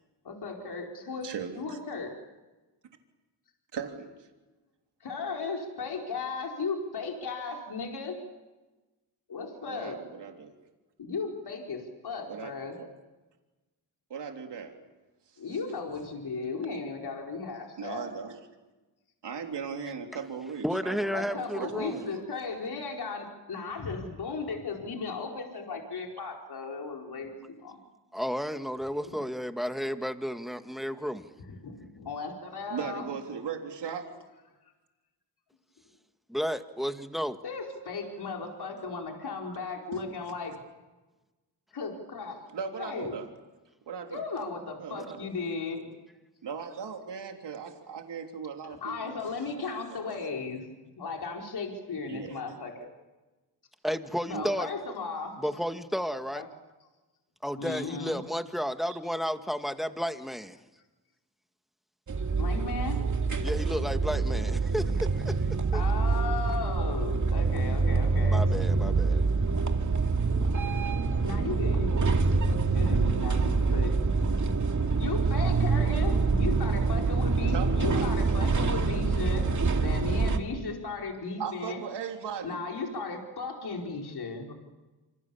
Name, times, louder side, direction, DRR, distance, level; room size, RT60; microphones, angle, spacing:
voice 1, 0.2-1.3 1.6-2.1 5.0-8.2 9.3-10.0 11.0-12.7 15.4-18.1 21.1-27.8 31.5-33.1 37.4-40.5 41.7-42.4 42.8-43.2 44.1-45.9 48.8-50.7 51.0-52.9 54.3-55.4 56.4-56.5 57.5-58.2 62.3-63.0 65.7-68.4 71.2-73.9 75.0-79.4 79.8-81.8 82.4-84.5, left 4 dB, 70° left, 1 dB, 4.8 m, -36 dB
voice 2, 1.2-1.8 3.7-4.1 9.7-10.5 12.3-12.5 12.8-12.9 14.1-14.7 17.8-18.4 19.2-22.3 32.7-34.0 39.9-40.0 42.5-43.3 43.9-44.2 44.8-45.3 46.4-49.3 49.7-50.3 52.1-52.4 54.3-54.6 58.9-59.0 77.5-78.7 81.4-82.6, right 6 dB, 85° right, 3 dB, 3.6 m, -38 dB
voice 3, 20.6-22.0 28.1-31.3 36.3-37.4 53.8-54.7 55.4-56.4 57.4-60.6 63.4-65.3 65.7-65.8 68.3-69.3, equal, ahead, 7 dB, 2.0 m, -32 dB
sound 1, 62.1-80.4, right 4 dB, 45° right, 2.7 m, -26 dB
28.0 x 27.0 x 7.2 m, 1.2 s
cardioid pair, 75°, 41 cm